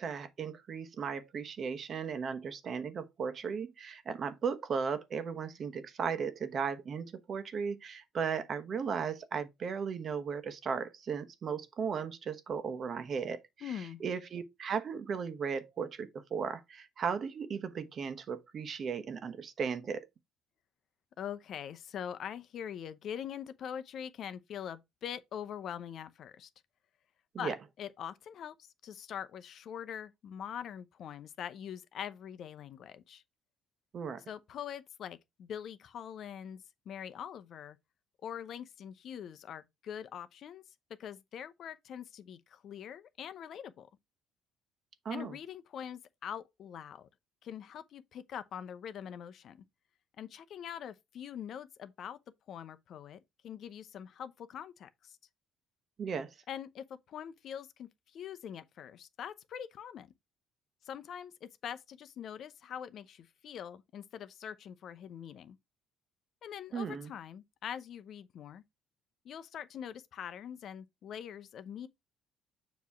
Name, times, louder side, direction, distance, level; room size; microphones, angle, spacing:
voice 1, 0.0-13.4 14.0-20.1 27.3-27.5 33.9-34.2 45.0-45.3 56.0-56.3 66.7-67.1, right 6 dB, 45° right, 1.0 m, -36 dB
voice 2, 13.6-14.0 21.2-26.5 27.4-33.2 34.3-37.8 38.2-40.6 41.0-43.9 45.1-47.1 47.4-49.6 50.2-52.2 52.5-55.2 56.5-60.1 60.8-65.6 66.4-68.6 69.2-71.9, left 9 dB, 60° left, 0.7 m, -43 dB
7.2 x 3.1 x 5.9 m
cardioid pair, 105°, 0 cm